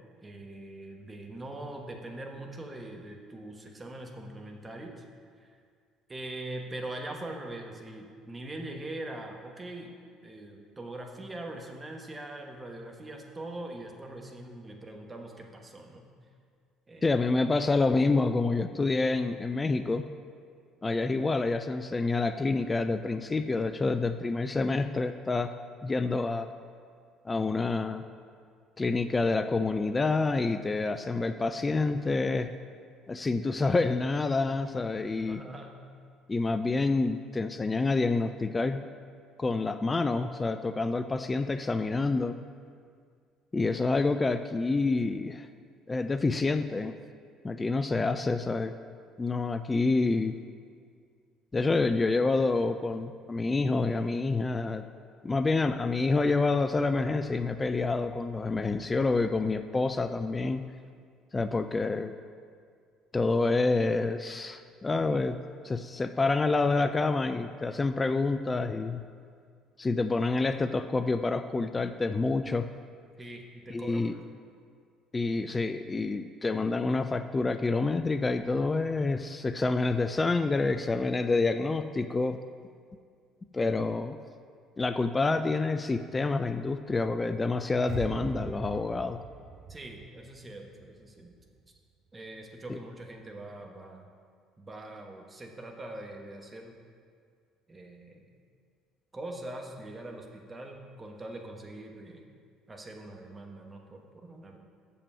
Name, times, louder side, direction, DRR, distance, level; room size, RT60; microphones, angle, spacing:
voice 1, 0.2-5.0 5.4-5.5 6.1-9.9 10.2-16.1 16.9-17.2 35.3-35.7 47.8-47.9 73.2-74.0 89.7-91.3 92.1-94.1 94.6-96.7 97.7-98.3 99.1-102.2 102.7-104.6, right 1 dB, 25° right, 2 dB, 1.2 m, -42 dB
voice 2, 17.0-20.0 20.8-25.5 25.8-26.5 27.3-28.0 28.8-32.5 33.1-35.4 36.3-38.8 39.4-42.4 43.5-45.5 45.9-46.9 47.4-48.7 49.2-50.3 51.5-54.8 55.2-60.6 61.3-62.1 63.1-65.4 65.6-69.0 69.8-72.7 73.7-74.1 75.1-82.4 83.5-84.2 84.8-89.2 92.7-92.8, left 3 dB, 25° left, 10 dB, 0.4 m, -28 dB
sound 1, 87.9-91.1 91.3-91.6, right 5 dB, 40° right, 0.4 m, -42 dB
6.8 x 5.6 x 6.8 m, 2.1 s
hypercardioid pair, 55°, 0 cm